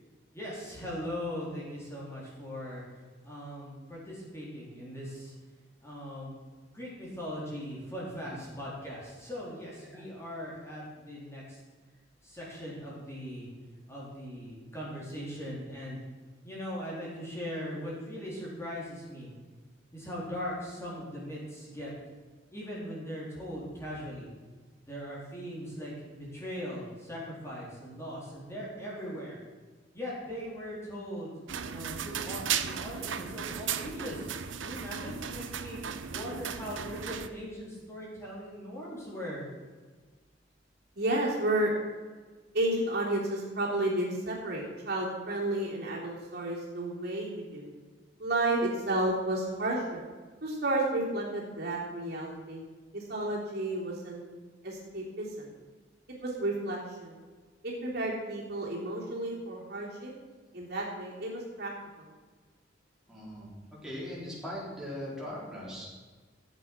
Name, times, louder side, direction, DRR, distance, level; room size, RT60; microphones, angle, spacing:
voice 1, 0.3-2.8 3.2-5.3 5.8-6.3 6.7-11.6 12.2-13.5 13.9-16.0 16.4-19.3 19.9-21.9 22.5-24.3 24.9-29.4 29.9-34.3 34.6-35.8 36.1-39.5, equal, 15° left, -6 dB, 3.9 m, -40 dB
sound 1, 31.5-37.3, right 8 dB, 80° right, 0.7 m, -36 dB
voice 2, 40.9-41.7 42.5-47.7 48.2-50.0 50.4-52.6 52.9-54.2 54.6-55.5 56.2-57.2 57.6-60.1 60.5-61.7 62.0-62.1, right 1 dB, 55° right, -4 dB, 3.4 m, -32 dB
voice 3, 63.1-65.9, equal, 5° right, -7 dB, 4.5 m, -40 dB
13.5 x 8.5 x 6.1 m, 1.4 s
head